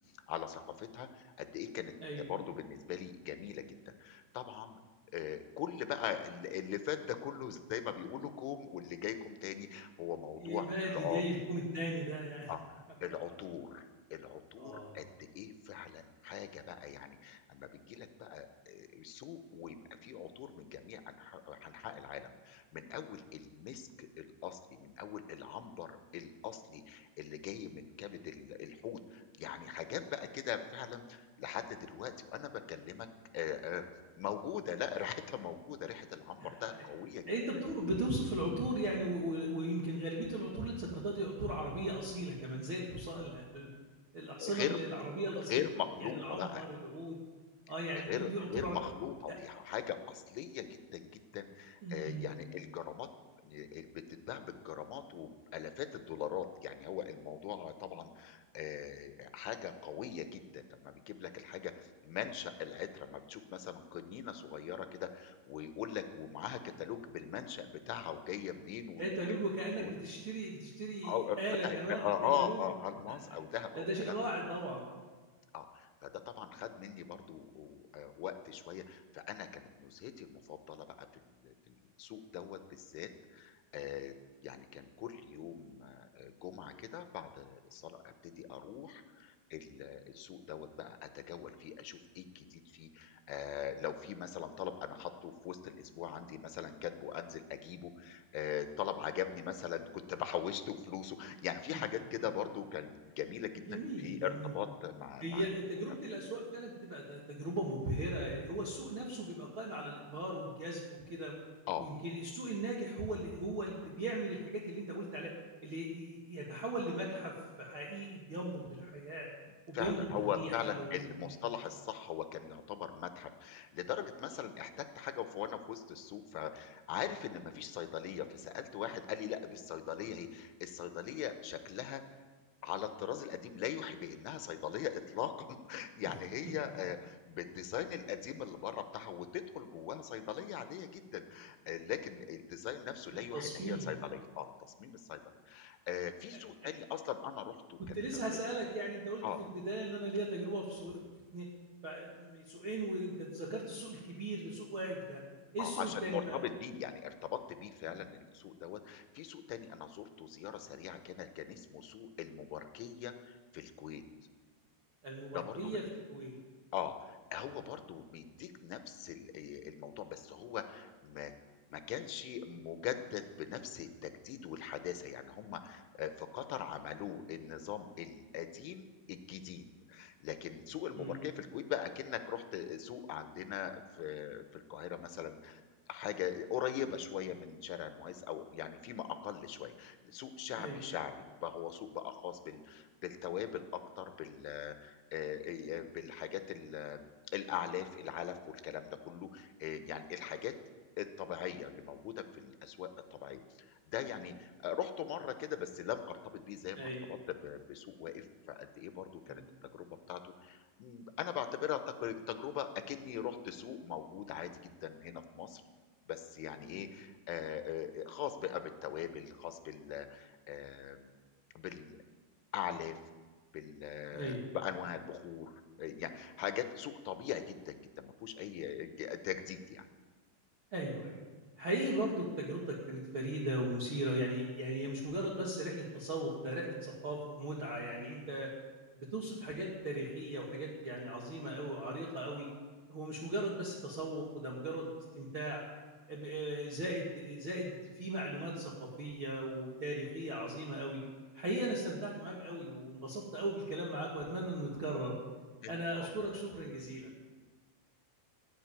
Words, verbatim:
على ثقافتها، قد إيه كانت أيوه. برضه بالنسبة لي جميلة جدًا. طبعًا آآ كل بقى ال اللي فات ده كله زي ما بيقولوا كوم واللي جاي كوم تاني، هو إيه موضوع بقى اللي الع جاي الكوم التاني ده يعني؟ آه، العطور، العطور قد آه. إيه فعلًا حاجة بقى يعني أمّا بتيجي لك بقى آآ سوق ويبقى فيه عطور من جميع أنحاء أنحاء العالم، من أول المسك الأصلي، من أول العنبر الأصلي اللي جاي من كبد ال الحوت، يعني حاجات بقى كده فعلًا لحد دلوقتي وأنا باكلمك آآ آآ موجودة، لأ ريحتها موجودة، ريحة العنبر ده قوية أنت جدًا، بتو جدًا. بتوصف العطور يعني و و ويمكن غالبية العطور اللي أنت ذكرتها دي عطور عربية أصيلة كمان، زي الحصا ال ال الأحصنة ال غير العربية غير الأصيلة، يعني مخلوطة بقى. العنبر، العود، آه يعني دي غير دي عطور غير ع مخلوطة، أ دي حاجة أصلية جدًا، جدًا. آآ يعني إمم. الجرامات آآ بتتباع بالجرامات وبآلافات الدولارات، يعني هو الموضوع طبعًا آآ حاجة قوية جدًا، لمّا بيجيب لك الحاجة منشأ العطر، أمّا بتشوف مثلًا قنينة صغيرة كده ويقول لك ومعاها كتالوج بالمنشأ بتاعها وجاية منين و كتالوج وكأنك و بتشتري بتشتري آه، آلة فتح كمان آه، آه، كتالوج، آه، ألماس أو دهب لا أو ده شيء الكلام ده. رائع طبعًا. آه، فده طبعًا خَد منّي برضه آآ وقت شوية، فأنا كانت نُزهتي المفضلة بقى في ال في السوق دوّة بالذات آآ يعني كان كل يوم آآ جمعة كده بعد الصلاة أبتدي أروح ال السوق دوّة بقى أتجول فيه، أشوف إيه الجديد فيه، آآ لو في مثلًا طلب أنا حاطّه في وسط الأسبوع عندي مثلًا كاتبه أنزل أجيبه، آآ طلب عجبني مثلًا كنت باحوّشت له فلوسه، يعني في حاجات كده برضه كانت جميلة جدًا في جميل، جميل. ارتباط مع مع هي ال تجربة الأسواق فعلًا بتبقى ت تجربة مبهرة، هو السوق نفسه بيبقى قائم على الإبهار والجذب وكده، آه، ويمكن السوق الناجح هو اللي هو اللي بيعمل الحاجات اللي أنت قُلت عليها، اللي ي يتحول لمتحف حقيقي بينبض بالحياة فعلًا، وبينبض هو بالريحة فعلًا وبال المصطلح الصح هو كان يعتبر متحف، لدرجة مثلًا احتجت حاجة ف وأنا في وسط السوق، فعارف إن ما فيش صيدلية، فسألت واحد قال لي: "لأ، دي الصيدلية أهي." الصيدلية شكلها على الطراز القديم لا يُوحي بأنها صيدلية إطلاقًا، يعني هي آآ بالdesign القديم اللي برّه بتاعها وتدخل جواها صيدلية عادية جدًا، آآ لكن الdesign نفسه لا يُوحي إن هي التصميم. صيدلية، آه، تصميم الصيدلية. آآ في سوق تاني أصلًا أنا رُحته كنت كان لسه في ال هاسألك يعني أنت قُلت في آه، البداية إن أنا ليّا تجربة في سو في اتني ف م سوقين وأنت ذكرت السوق الكبير، سوق واقف ده، إيه آه، السوق عشان التاني مرتبط بقى؟ بيه، يعني ارتبطت بيه فعلًا السوق دوّة. في سوق تاني أنا زُرته زيارة سريعة كده، كان اسمه سوق المباركية في الكويت، ده برضه المباركية في الكويت. آه، هو برضه بيدّيك نفس ال آآ الموضوع، بس هو ما ما كانش مُجدد بنفس التجديد والحداثة، يعني هم آآ في قطر عملوه النظام القديم الجديد، لكن سوق المباركية إمم. في الكويت بقى أكنّك رُحت سوق عندنا في في القاهرة مثلًا، حاجة قريّبة شوية من شارع المُعز أو يعني فيما أقل شوية، سوق شعبي، أيوه. شعبي، فهو سوق بقى خاص بال بالتوابل أكتر، بال آآ آآ بالحاجات ال الأعلاف، العلف والكلام ده كله، آآ يعني الحاجات الطبيعية اللي موجودة في الأسواق الطبيعية. ده يعني آآ رُحته مرّة كده بس لم أرتبط بيه زي ما أيوه. ارتبطت ب بسوق واقف، فقد إيه برضه كانت إمم. التجربة بتاعته إمم، أنا باعتبرها تج تجربة أكنّي رُحت سوق موجود عادي جدًا هنا في مصر، بس يعني إيه، آآ آآ خاص بقى بالتوابل، خاص بال آمم بالأعلاف، بال أيوه. بأنواع البخور، آآ يعني حاجات سوق طبيعي جدًا، جدًا، ما فيهوش أي ج تجديد يعني. أيوه، أيوه. حقيقي برضُك تجربتك كانت فريدة ومثيرة، يعني يعني هي مش مجرّد بس رحلة تسوُّق، ده رحلة ثقافة ومتعة، يعني أنت بتوصف حاجات تاريخية وحاجات يعني عظيمة أوي وعريقة أوي، هو مش مجرّد بس تسوُّق، ده مجرّد استمتاع ب آآ زائد زائد فيه معلومات ثقافية وتاريخية عظيمة أوي. حقيقي أنا استمتعت معاك أوي وانبسطت أوي بالكلام معاك وأتمنى إنه يتكرّر. أنا أشكرك شكرًا جزيلًا.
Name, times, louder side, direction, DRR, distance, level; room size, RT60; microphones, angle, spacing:
voice 1, 0.3-4.8 5.1-11.2 12.5-15.1 15.3-19.8 20.0-33.1 33.3-33.9 34.2-37.3 44.4-44.8 45.5-46.7 47.9-53.1 53.4-69.4 69.8-69.9 71.0-74.5 75.5-84.2 84.4-105.5 111.7-111.9 119.7-132.2 132.6-144.5 144.8-148.2 149.2-149.4 155.6-164.0 165.3-165.8 166.7-171.3 171.7-185.6 185.9-200.6 201.0-215.6 216.1-221.1 221.6-222.0 222.5-223.0 223.5-229.9 255.6-256.1, left 11 dB, 85° left, 9 dB, 3.4 m, -41 dB
voice 2, 10.4-12.5 14.6-15.1 36.4-36.8 37.3-43.7 44.1-45.6 46.0-47.2 47.7-48.8 51.8-52.3 69.0-72.6 73.7-74.8 101.7-101.8 102.2-102.3 103.7-104.5 105.2-111.3 111.8-115.3 115.6-119.3 119.7-121.3 136.4-136.5 143.3-143.9 146.6-146.7 147.8-151.0 151.3-151.5 151.8-155.2 155.5-156.4 157.9-158.0 165.0-165.8 166.1-166.4 181.0-181.1 190.5-190.8 206.7-207.0 209.3-209.4 216.7-216.9 224.1-224.6 230.7-231.2 231.6-238.5 238.9-242.5 242.9-245.6 246.1-251.0 251.3-255.2 255.7-257.1, right 1 dB, 60° right, -3 dB, 1.3 m, -38 dB
15.0 x 8.7 x 9.7 m, 1.4 s
omnidirectional pair, 5.6 m